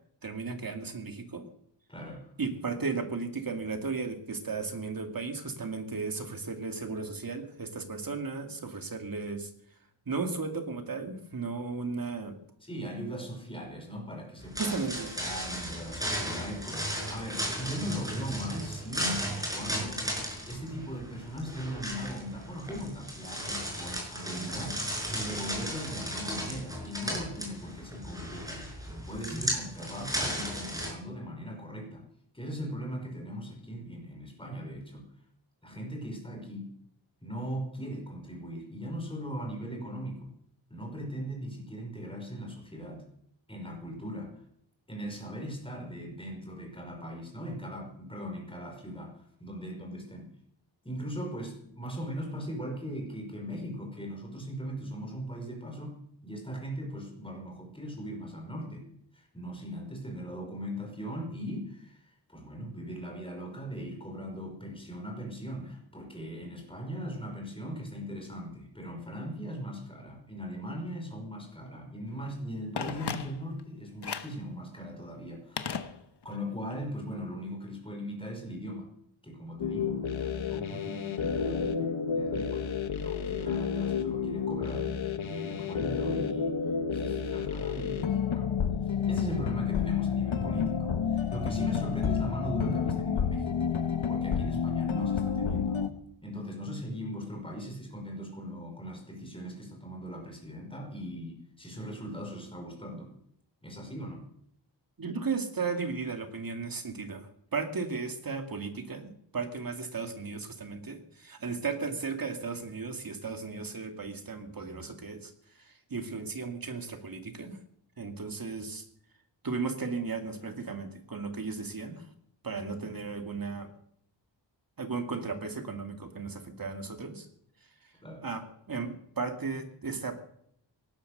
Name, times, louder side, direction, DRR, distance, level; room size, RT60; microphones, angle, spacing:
voice 1, 0.2-1.4 2.4-9.5 10.1-12.4 14.6-15.1 105.0-115.3 115.6-117.6 118.0-118.8 119.4-122.0 122.4-123.7 124.8-127.3 128.2-128.4 128.7-130.2, right 4 dB, 50° right, 6 dB, 2.4 m, -35 dB
voice 2, 1.9-2.3 12.6-14.8 15.1-20.1 20.5-28.7 29.1-32.0 32.3-35.1 35.6-36.7 37.2-40.3 40.7-43.0 43.5-44.4 44.9-50.3 50.8-56.0 56.2-58.9 59.1-75.8 76.2-78.9 79.2-82.7 82.9-86.5 86.9-88.5 88.8-93.5 94.1-95.8 96.2-103.1 103.6-104.2 128.0-128.3, equal, 10° left, 2 dB, 5.4 m, -39 dB
sound 1, 14.4-30.9, equal, 10° right, 5.6 m, -35 dB
Telephone, 72.8-73.6 74.0-74.4 75.6-76.4 76.7-76.8, left 6 dB, 60° left, 1.2 m, -36 dB
sound 2, 79.6-95.9, left 7 dB, 90° left, 1.3 m, -30 dB
18.0 x 11.5 x 6.8 m, 0.70 s
wide cardioid pair, 125°, 46 cm